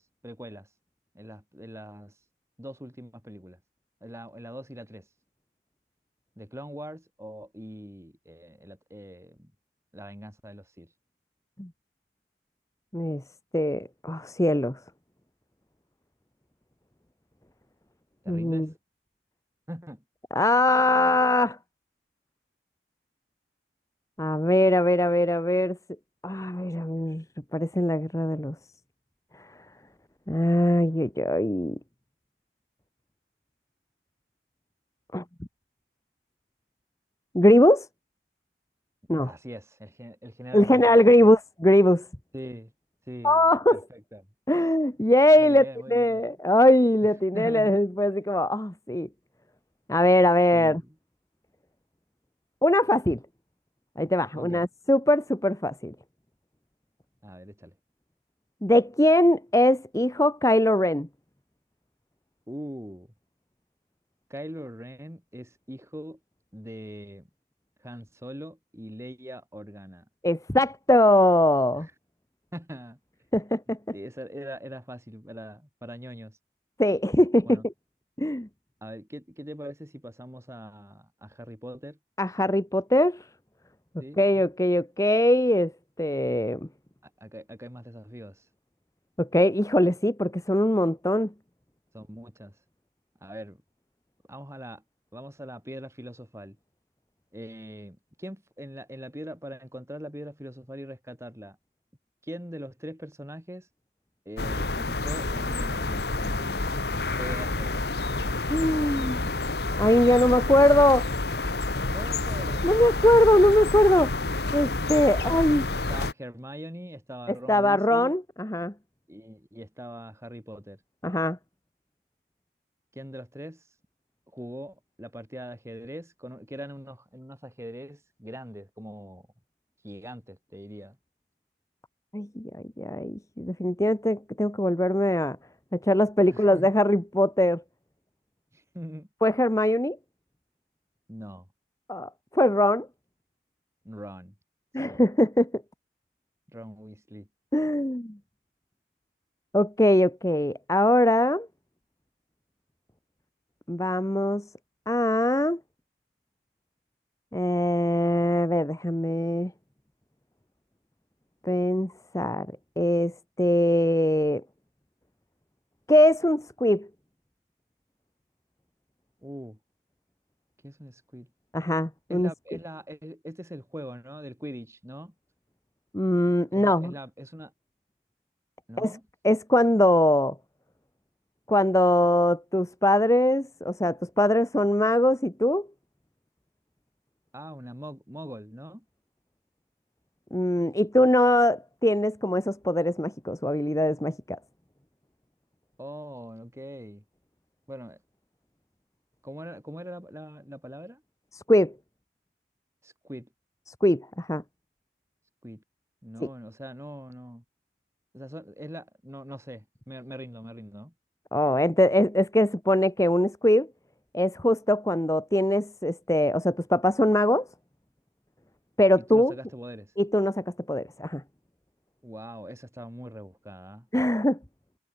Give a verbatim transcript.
precuelas, en las, en las dos últimas películas, en la, en la dos y la tres, de Clone Wars o, y eh, la, eh, la venganza de los Sith. Este, oh, cielos. ¿Te rindes? Mm. Ah, a ver, a ver, a ver, a ver. se- A ver, a ver. Aparece en la guerra de los. Ay, ay, ay. ¿Grievous? No. Así es, el, gen- el general El general Grievous. Grievous. Grievous. Sí, sí, ¡Oh! perfecto. ¡Yay! Muy Le bien, muy bien. atiné. Ay, le atiné. le- Fue así como, oh, sí. A ver, a ver. Sí, Una fácil. Ahí te va. ok. Una súper, súper fácil. A ver, échale. ¿De quién es hijo Kylo Ren? Uh, Kylo Ren es hijo de Han Solo y Leia Organa. ¡Exacto! Sí, esa era, era fácil para, para ñoños. Sí. Bueno, a ver, ¿qué, qué te parece si pasamos a, a Harry Potter? A Harry Potter. ¿Sí? Ok, ok, ok. Este. A- Acá, acá hay más desafíos, Ok, híjole, sí, porque son un montón. son muchas. A ver, vamos a la, vamos a la piedra filosofal. Eh, ¿quién f- en la, en la piedra, para encontrar la piedra filosofal y rescatarla, quién de los tres personajes eh, pensó poder hacer? Ay, ya no me acuerdo. No me acuerdo, no me acuerdo. Este, ay. Estaba Hermione, estaba Ron Estaba Weasley Ron. Ajá, y, y estaba Harry Potter. ajá. ¿Quién de los tres jugó la partida de ajedrez? Con, un- que eran unos, en unos ajedrez grandes, como gigantes, te diría. Ay, ay, ay. Definitivamente tengo que volverme a, a echar las películas de Harry Potter. ¿Fue Hermione? No, Ah, ¿fue Ron? Ron, Ron Weasley. Ok, ok. Ahora vamos a... eh, a ver, déjame pensar. Este... ¿Qué es un squib? Uh, ¿qué es un squid? Ajá, Es un la, es squib. la, es- este es el juego, ¿no? Del Quidditch, ¿no? Mm, Es la, es no, la, es una, es, ¿no? es cuando, cuando tus padres, o sea, tus padres son magos y tú, Ah, una mog- mogol, ¿no? mm, y tú no tienes como esos poderes mágicos o habilidades mágicas. Oh, ok. Bueno, ¿cómo era, cómo era la, la- la palabra? Squib, Squid, squib, ajá, squid. sí. No, o sea, no, no. O sea, son- es la, no, no sé. Me, me rindo, me rindo. Oh, ente- es, es que se supone que un squib es justo cuando tienes, este, o sea, tus papás son magos, pero Y tú no tú, sacaste poderes. y tú no sacaste poderes, ajá. Wow, esa estaba muy rebuscada.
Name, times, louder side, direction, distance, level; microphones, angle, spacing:
voice 1, 0.2-0.7 1.1-2.2 2.6-3.6 4.0-5.1 6.4-9.5 9.9-10.9 18.2-18.7 19.7-20.0 39.2-41.3 42.3-42.7 43.1-43.4 43.7-44.2 45.4-46.4 47.3-47.7 50.5-50.9 54.3-54.7 57.2-57.8 62.5-63.1 64.3-66.2 66.5-67.3 67.8-70.0 72.5-73.0 73.9-76.4 77.4-77.6 78.8-82.0 84.0-84.2 87.0-88.5 91.9-92.6 93.2-93.6 94.3-94.8 95.1-96.6 97.3-101.6 102.2-103.7 104.2-107.8 108.8-109.3 111.8-112.7 115.3-115.4 115.9-118.2 119.1-120.8 122.9-123.7 124.3-129.3 129.8-131.0 136.3-136.7 138.5-139.1 141.1-141.5 143.8-144.3 144.8-145.0 146.5-147.3 169.2-169.6 170.6-171.3 172.1-175.1 176.5-177.5 178.7-179.1 187.3-188.8 195.8-197.0 197.7-198.0 199.2-201.0 202.8-203.3 205.4-205.6 206.0-207.4 208.1-210.9 219.0-219.9 222.0-223.9, equal, 15° right, 6.8 m, -42 dB
voice 2, 13.5-14.8 18.3-18.7 20.3-21.6 24.2-25.8 26.2-27.2 27.5-28.5 30.3-31.8 35.1-35.2 37.3-37.9 39.1-39.3 40.5-42.0 43.2-43.8 44.5-45.7 45.9-49.1 49.9-50.8 52.6-53.2 54.0-55.9 58.6-61.1 70.2-71.9 73.3-73.8 76.8-77.6 78.2-78.5 82.2-83.2 84.2-85.7 86.0-86.6 89.2-91.3 108.5-109.2 109.8-111.1 112.6-114.1 114.5-115.6 117.5-118.7 121.0-121.4 132.1-132.5 132.8-135.4 135.7-137.6 139.2-140.0 141.9-142.9 144.7-145.5 147.5-148.1 149.5-151.5 153.7-154.4 154.9-155.6 157.3-159.5 161.4-162.5 162.8-164.4 165.9-166.9 171.5-172.3 175.9-176.9 178.8-178.9 179.2-180.3 181.5-185.7 190.3-194.4 201.5-201.7 203.8-204.4 211.3-213.7 214.1-217.5 218.8-219.3 220.0-221.2 223.9-224.4, left 1 dB, 15° left, 1.3 m, -22 dB
sound 1, 104.4-116.1, left 2 dB, 65° left, 1.7 m, -29 dB
head